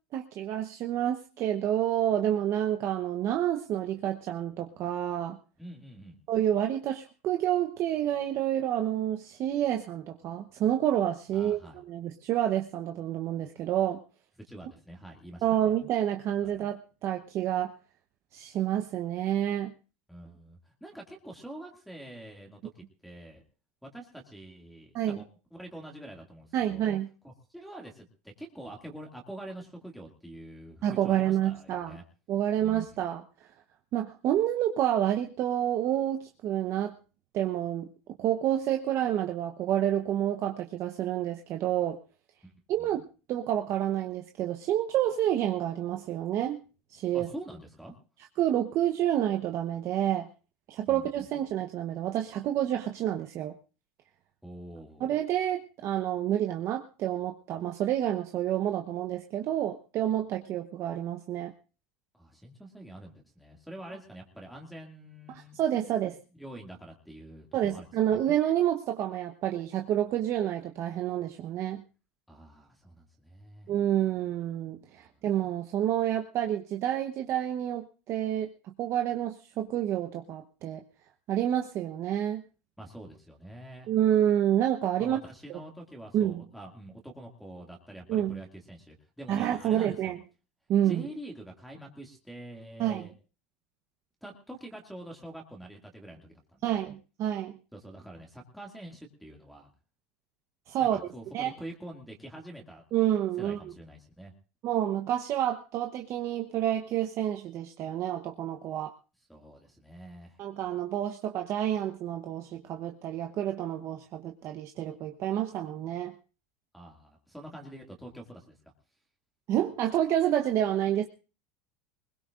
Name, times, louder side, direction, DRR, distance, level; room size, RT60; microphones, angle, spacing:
voice 1, 0.1-5.4 6.3-14.0 15.4-17.7 18.3-19.7 24.9-25.2 26.5-27.1 30.8-32.0 32.3-33.2 33.9-37.0 37.3-37.9 38.2-42.0 42.7-46.6 46.9-47.3 48.4-50.3 50.7-53.5 55.0-61.5 65.3-66.2 67.5-71.8 73.7-80.8 81.3-82.4 83.9-85.2 85.5-85.6 86.1-86.4 88.1-88.4 89.3-90.2 90.7-91.0 92.8-93.1 96.6-97.6 100.7-101.0 101.3-101.5 102.9-103.6 104.6-108.9 110.4-116.1 119.5-121.1, right 11 dB, 45° right, 5 dB, 1.0 m, -29 dB
voice 2, 5.6-6.2 11.3-11.8 14.5-15.6 16.4-16.6 20.1-23.4 23.8-25.3 25.5-26.9 27.2-32.0 32.6-33.0 42.4-42.9 47.1-47.9 50.9-51.3 54.4-55.1 62.1-65.6 66.4-68.2 72.3-73.7 75.0-75.2 82.8-83.9 85.0-90.1 90.9-93.1 94.2-96.9 97.7-99.7 100.8-102.8 103.4-104.3 109.3-110.4 116.7-118.6, right 1 dB, ahead, -2 dB, 2.3 m, -46 dB
21.0 x 19.5 x 2.5 m, 0.35 s
supercardioid pair, 115°, 7 cm